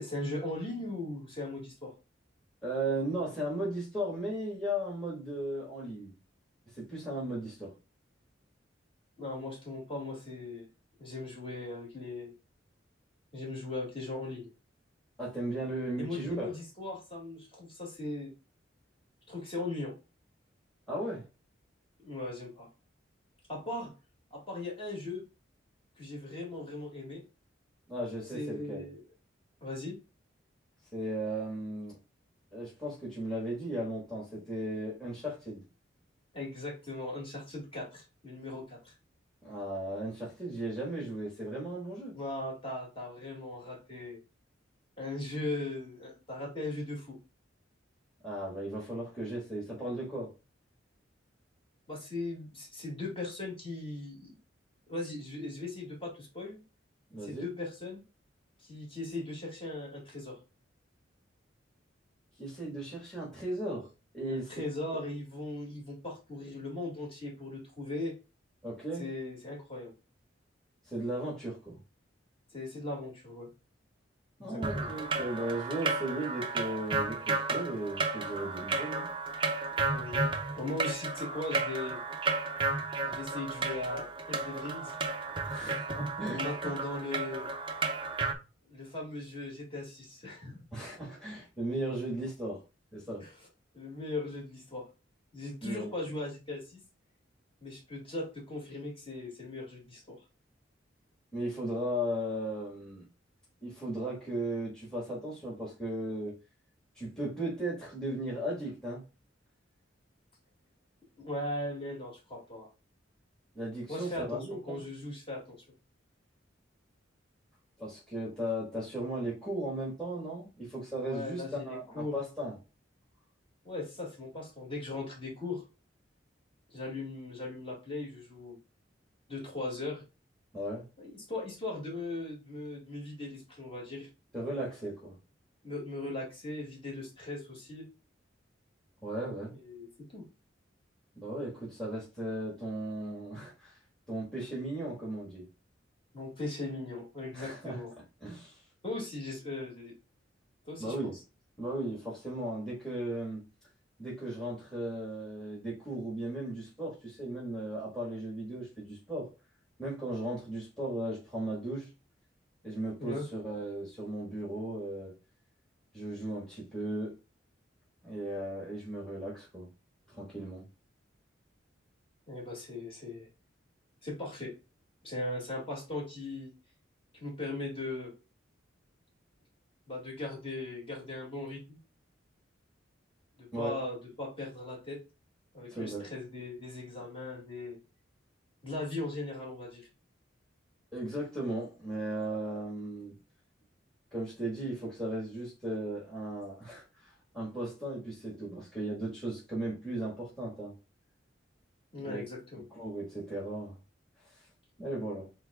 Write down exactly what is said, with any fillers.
C'est un jeu en ligne ou c'est un mode histoire? Euh, non, c'est un mode histoire, mais il y a un mode euh, en ligne. C'est plus un mode histoire. Non, moi je te mens pas, moi c'est. J'aime jouer avec les. J'aime jouer avec les gens en ligne. Ah, t'aimes bien le Les modes, les modes multijoueur? histoire, ça, me- je trouve ça c'est. Je trouve que c'est ennuyant. Ah ouais? Ouais, j'aime pas. À part, à part, il y a un jeu que j'ai vraiment, vraiment aimé. Ah, je sais c'est lequel. C'est. Vas-y. C'est, euh, euh, je pense que tu me l'avais dit il y a longtemps, c'était Uncharted. Exactement, Uncharted quatre, le numéro quatre. Ah, Uncharted, j'y ai jamais joué. C'est vraiment un bon jeu. Bah, t'as, t'as vraiment raté un jeu. T'as raté un jeu de fou. Ah, bah, il va falloir que j'essaye. Ça parle de quoi? Bah, c'est c'est deux personnes qui. Vas-y, je vais, je vais essayer de pas tout spoil. C'est deux Vas-y. personnes qui, qui essayent de chercher un, un trésor. Qui essaye de chercher un trésor. Et Un c'est... trésor et ils vont, ils vont parcourir le monde entier pour le trouver. Ok. C'est c'est incroyable. C'est de l'aventure, quoi. C'est c'est de l'aventure, ouais. Ah, ok, ok. Exactement. Bah, je vais essayer dès que, dès que je peux et puis j'aurai des nouvelles. Mhm. Bon, moi aussi, tu sais quoi, je vais, je vais essayer de jouer à Elden Ring en attendant le, le fameux jeu G T A six. Le meilleur jeu de l'histoire, c'est ça. Le meilleur jeu de l'histoire. J'ai toujours Mais pas joué à G T A six, mais je peux déjà te confirmer que c'est c'est le meilleur jeu de l'histoire. Mais il faudra, euh, il faudra que tu fasses attention parce que tu peux peut-être devenir addict, hein. Ouais, mais non, je crois pas. Moi, je L'addiction, fais ça va attention. vite, Quand hein. je joue, je fais attention. Parce que t'as, t'as sûrement les cours en même temps, non? Il faut que ça reste Ouais, là, juste un, j'ai les un cours. passe-temps. Ouais, c'est ça, c'est mon passe-temps. Dès que je rentre des cours, j'allume, j'allume la play, je joue deux trois heures. Ouais. Histoire, histoire de me, de me, de me vider l'esprit, on va dire. T'es relaxé, quoi. Me, me relaxer, vider le stress aussi. Ouais, ouais. Et c'est tout. Bah ouais, écoute, ça reste euh, ton, ton péché mignon, comme on dit. Mon péché mignon, exactement. Toi aussi, j'espère. Toi aussi, Bah je oui, pense. bah oui, forcément, hein. Dès que, dès que je rentre euh, des cours ou bien même du sport, tu sais, même euh, à part les jeux vidéo, je fais du sport. Même quand je rentre du sport, euh, je prends ma douche et je me pose Ouais. sur, euh, sur mon bureau, euh, je joue un petit peu et, euh, et je me relaxe, quoi, tranquillement. Et bah, c'est, c'est, c'est parfait. C'est un, c'est un passe-temps qui, qui nous permet de, bah, de garder, garder un bon rythme, de Ouais, pas, de pas perdre la tête avec c'est le vrai. stress des, des examens, des, de la vie en général, on va dire. Exactement. Mais euh, comme je t'ai dit, il faut que ça reste juste euh, un, un passe-temps et puis c'est tout. Parce qu'il y a d'autres choses quand même plus importantes, hein. Ouais, Les, les exactement. cours, et cetera. Et voilà.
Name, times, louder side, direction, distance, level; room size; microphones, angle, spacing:
voice 1, 0.0-1.9 9.2-10.7 11.0-12.3 13.3-14.5 16.0-18.3 19.3-19.9 22.0-22.7 23.5-23.9 24.3-25.2 26.0-27.2 28.3-29.0 29.6-30.0 36.3-38.9 42.1-44.2 45.0-47.2 51.9-54.4 54.9-56.6 57.2-58.0 58.6-60.4 64.3-68.2 69.0-69.9 72.5-73.5 74.4-74.9 79.9-80.3 80.6-82.0 83.0-85.0 86.3-87.5 88.7-90.6 93.2-93.3 93.7-94.8 95.3-96.8 97.6-100.2 111.2-112.7 113.9-115.6 121.0-122.2 123.6-125.6 126.7-128.6 129.3-130.0 131.0-134.1 135.6-137.9 139.5-140.3 146.1-147.9 148.8-149.9 150.7-151.1 163.0-163.3 172.3-173.3 174.0-174.5 175.0-176.5 177.2-178.1 179.9-181.8 183.4-185.0 185.5-187.8 188.6-189.9 201.9-202.6, left 2 dB, 30° left, 2.1 m, -39 dB
voice 2, 2.6-6.1 6.7-7.7 15.2-16.5 20.9-21.2 27.9-28.9 30.9-32.0 32.5-35.6 39.4-42.1 48.2-50.3 57.1-57.5 62.4-64.6 68.6-69.0 70.9-71.8 74.4-79.1 85.4-86.7 90.7-92.6 92.9-93.2 95.6-95.9 101.3-103.0 103.6-106.4 106.9-109.0 113.5-114.8 117.8-122.6 130.5-130.9 134.3-135.1 139.0-139.5 141.1-143.8 144.1-145.5 147.3-147.8 148.2-148.6 150.8-151.2 151.6-153.4 154.0-159.3 159.8-161.9 162.6-165.1 165.9-167.1 168.0-169.7 170.1-170.7 183.5-183.8 185.7-186.1 190.9-193.1 194.1-200.7 202.0-202.2 202.7-203.7 204.2-204.5 204.8-205.3, right 1 dB, 5° left, 1.5 m, -36 dB
sound 1, 74.6-88.3, right 3 dB, 25° right, 0.5 m, -33 dB
7.6 x 2.6 x 2.3 m
head